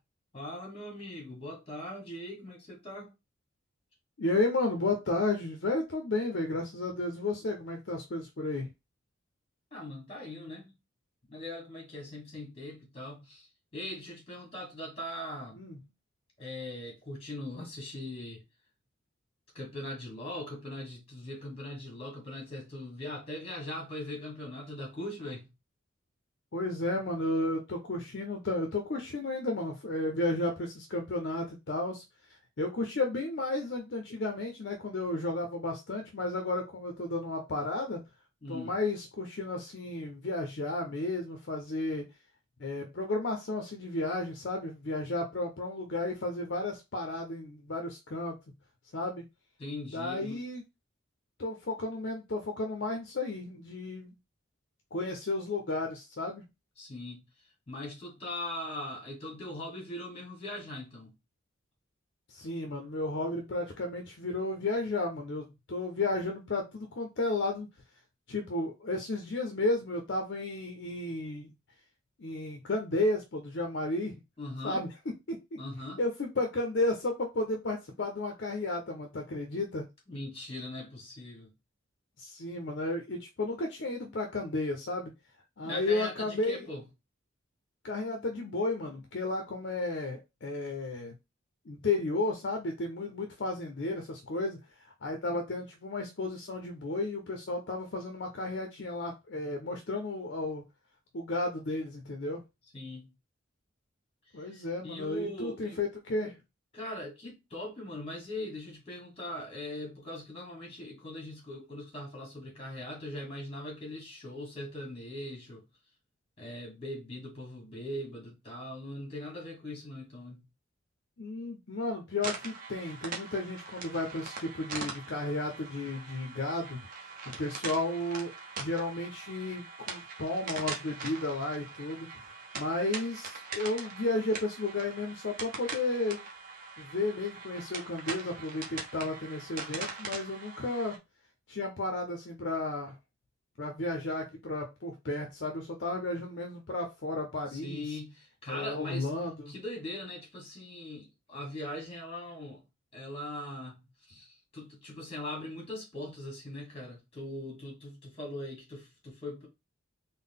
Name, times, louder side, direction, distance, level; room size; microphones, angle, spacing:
voice 1, 0.3-3.1 9.7-10.8 11.3-13.5 13.7-15.6 16.4-18.4 19.5-25.5 38.4-38.7 49.6-50.4 56.8-57.2 57.7-61.1 74.4-74.8 75.6-76.0 80.1-81.5 85.6-86.8 102.7-103.1 104.8-105.8 106.7-115.6 116.4-120.4 147.5-149.1 149.5-152.6 152.9-159.5, left 1 dB, 30° left, 1.6 m, -40 dB
voice 2, 4.2-8.7 15.6-15.8 26.5-32.0 32.6-38.0 38.5-42.1 42.6-48.4 48.9-49.2 49.9-50.6 51.4-54.1 54.9-56.4 62.3-67.7 68.3-71.5 72.2-74.1 74.6-74.9 75.3-75.6 76.0-79.9 82.2-85.1 85.6-86.6 87.8-91.1 91.7-94.6 95.0-100.6 101.1-102.4 104.3-106.4 121.2-126.8 127.4-128.3 128.6-132.1 132.5-136.3 136.8-141.0 141.5-142.9 143.6-147.8 148.5-149.5, left 2 dB, 60° left, 0.5 m, -33 dB
sound 1, 122.2-141.0, right 4 dB, 45° right, 0.7 m, -42 dB
3.7 x 2.1 x 3.5 m
head